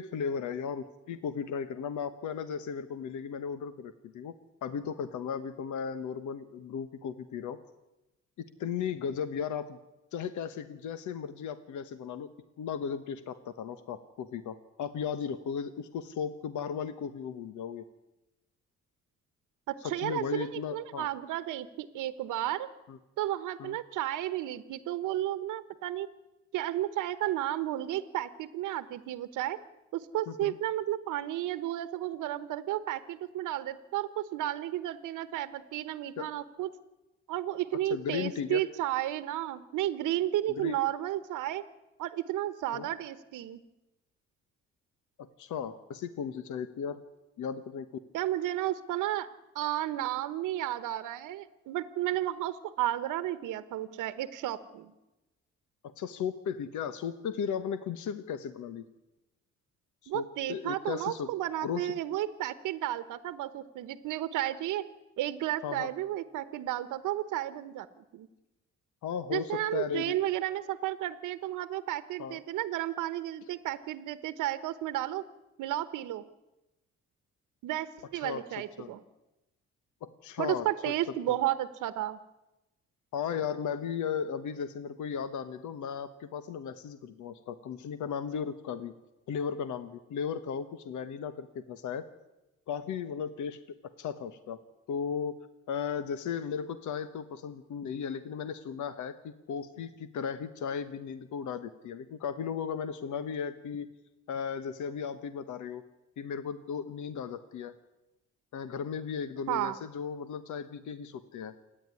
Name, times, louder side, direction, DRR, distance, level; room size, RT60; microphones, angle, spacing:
voice 1, 0.0-4.3 4.6-7.6 8.4-9.8 10.1-12.3 12.6-17.8 19.8-21.1 22.9-23.0 23.6-23.8 30.3-30.5 36.2-36.3 37.9-38.6 40.5-40.8 42.7-42.9 45.2-47.0 47.4-47.9 55.8-58.8 60.0-61.3 61.6-61.9 65.6-65.9 69.0-70.2 72.2-72.4 78.1-78.4 78.8-78.9 80.0-80.7 81.3-81.4 83.1-88.9 89.3-92.0 92.7-93.6 94.0-94.6 94.9-95.4 95.7-103.9 104.3-105.8 106.2-107.7 108.5-111.5, left 7 dB, 75° left, 11 dB, 1.2 m, -36 dB
voice 2, 19.7-22.7 23.2-26.1 26.5-29.6 29.9-36.7 37.3-41.6 42.0-43.6 48.1-49.3 49.5-54.9 60.1-64.8 65.2-67.9 68.1-68.3 69.3-75.2 75.6-76.2 77.6-79.0 80.4-82.2 109.5-109.7, right 13 dB, 90° right, 13 dB, 1.1 m, -33 dB
28.0 x 10.5 x 9.7 m, 1.0 s
cardioid pair, 90°, 30 cm